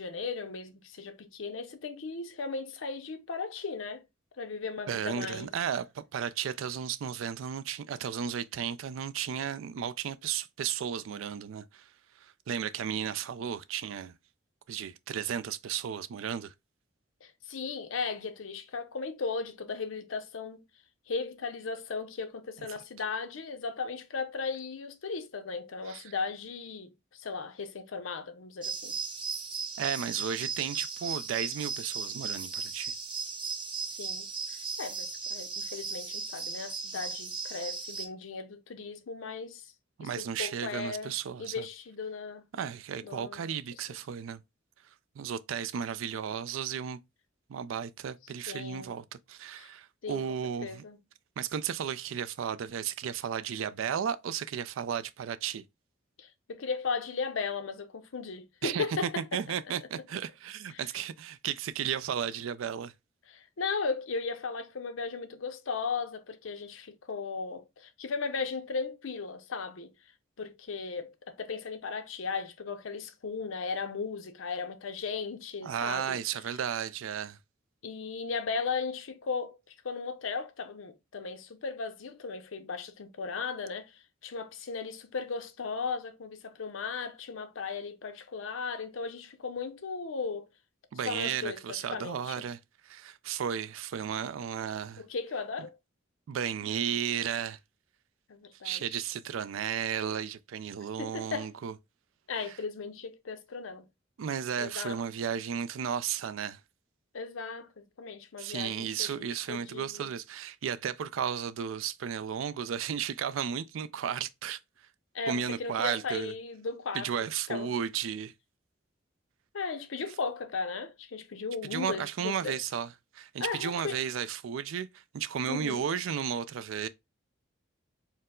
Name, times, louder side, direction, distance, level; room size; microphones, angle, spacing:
voice 1, 0.0-4.0 4.4-5.5 17.2-20.6 21.1-28.9 33.9-39.7 40.0-41.1 41.4-42.6 43.0-43.8 48.5-48.9 49.6-49.7 50.0-50.2 50.6-51.0 56.2-59.4 60.7-60.8 63.3-69.9 70.4-76.2 77.8-90.5 91.0-92.4 95.0-95.7 98.3-98.8 101.0-101.5 102.3-103.8 104.6-105.0 107.1-110.1 115.1-117.1 117.5-117.7 119.5-122.6 123.4-124.0 125.5-125.8, left 4 dB, 85° left, 0.6 m, -36 dB
voice 2, 4.9-11.9 12.2-14.1 14.7-16.5 25.9-26.0 29.8-32.9 40.0-41.6 42.5-44.4 45.2-47.0 47.5-50.8 51.4-55.6 58.6-62.9 75.6-77.4 90.9-92.6 92.8-95.0 96.3-97.6 98.6-101.7 104.2-106.6 108.4-114.6 115.3-116.3 116.9-118.3 121.6-122.9 123.1-126.9, right 8 dB, 80° right, 0.4 m, -34 dB
sound 1, 28.6-38.1, right 5 dB, 25° right, 0.6 m, -36 dB
4.4 x 2.0 x 3.6 m
head